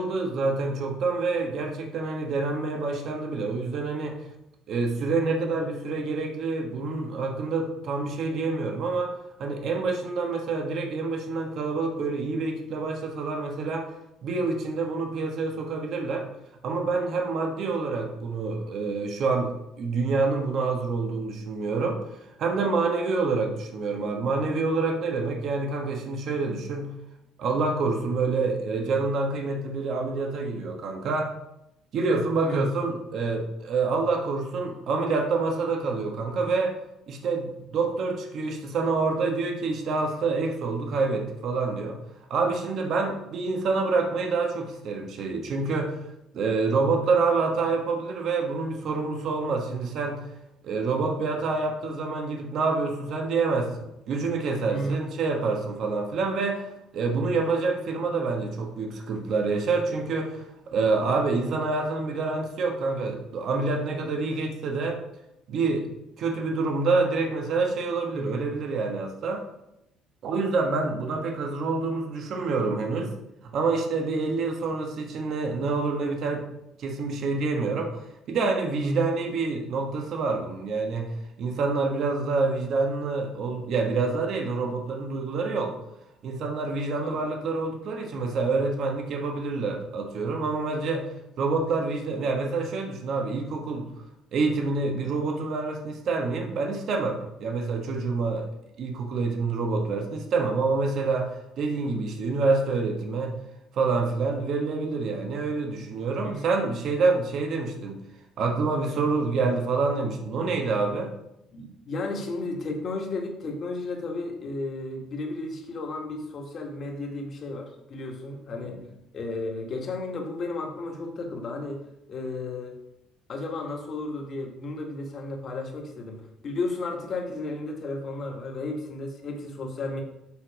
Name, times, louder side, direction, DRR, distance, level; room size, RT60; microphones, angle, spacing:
voice 1, 0.0-4.2 4.7-13.9 14.2-16.3 16.6-22.0 22.4-26.9 27.4-31.3 31.9-36.8 37.1-42.0 42.3-46.0 46.3-50.3 50.6-65.0 65.5-65.9 66.2-69.4 70.2-73.1 73.5-76.5 76.8-78.0 78.3-81.1 81.4-85.8 86.2-91.1 91.4-93.9 94.3-98.5 98.8-101.3 101.6-103.4 103.7-108.0 108.4-111.1, right 3 dB, 50° right, 3 dB, 1.4 m, -27 dB
voice 2, 111.5-118.8 119.1-121.8 122.1-122.8 123.3-130.0, left 2 dB, 35° left, 1 dB, 1.8 m, -33 dB
7.7 x 6.0 x 4.9 m, 0.85 s
cardioid pair, 155°, 0 cm